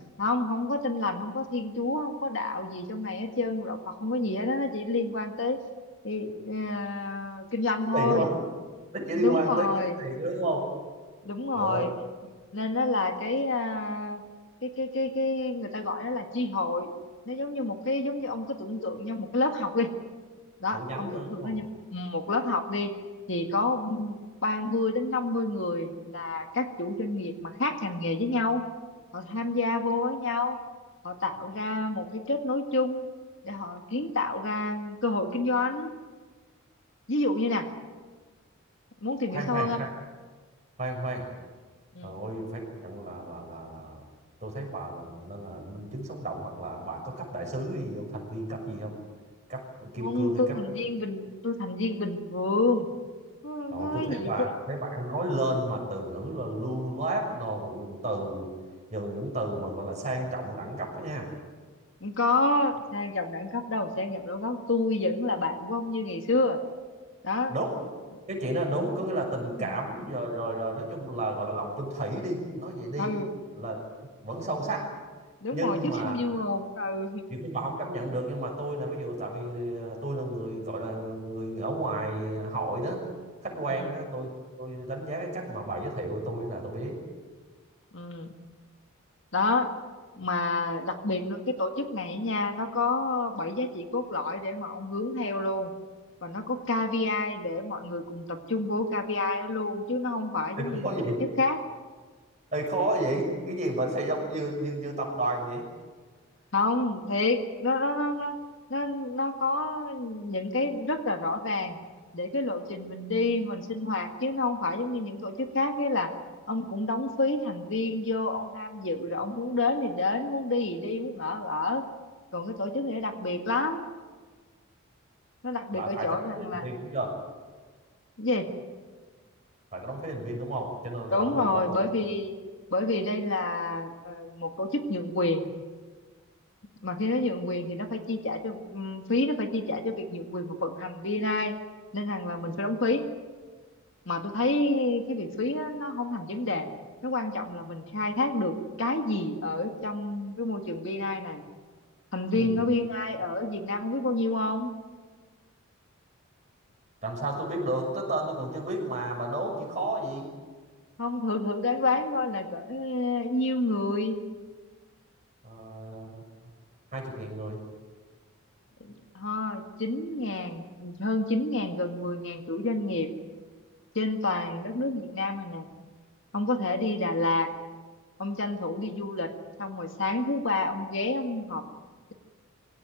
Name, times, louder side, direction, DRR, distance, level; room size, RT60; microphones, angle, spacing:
voice 1, 0.2-5.6 6.0-8.2 9.1-10.0 11.2-11.9 12.5-14.2 14.6-16.9 17.3-19.9 20.6-22.9 23.3-28.6 29.1-30.6 31.0-33.1 33.4-36.0 37.1-37.7 39.0-39.9 41.9-42.2 50.0-52.9 53.4-54.5 62.0-66.6 67.2-67.5 69.6-69.7 73.0-73.3 75.4-77.2 83.7-83.9 87.9-88.3 89.3-89.7 90.2-95.7 96.2-101.0 101.4-101.6 106.5-108.4 108.7-111.8 112.1-116.1 116.5-121.8 122.3-123.9 125.4-126.7 128.2-128.5 131.1-132.3 132.7-135.5 136.8-141.6 141.9-143.1 144.1-146.7 147.0-151.4 152.1-154.7 161.0-164.2 168.8-173.1 174.0-175.7 176.3-177.5 178.2-179.3 179.6-181.6, left 2 dB, 60° left, 6 dB, 1.8 m, -29 dB
voice 2, 7.9-8.4 8.9-9.7 10.0-10.7 11.5-11.9 20.7-21.6 39.3-39.9 40.8-41.2 42.0-44.0 44.4-48.9 49.5-50.6 53.7-58.5 58.9-61.3 67.5-67.8 68.3-73.1 73.5-73.8 74.2-74.9 75.5-76.2 77.3-83.1 83.4-84.3 84.6-87.0 100.6-101.2 102.5-105.6 125.7-126.1 126.4-127.1 129.7-131.8 152.3-152.7 157.0-160.3 165.4-166.2 166.9-167.6, right 1 dB, 35° right, 0 dB, 6.4 m, -32 dB
23.5 x 17.5 x 9.4 m, 1.4 s
head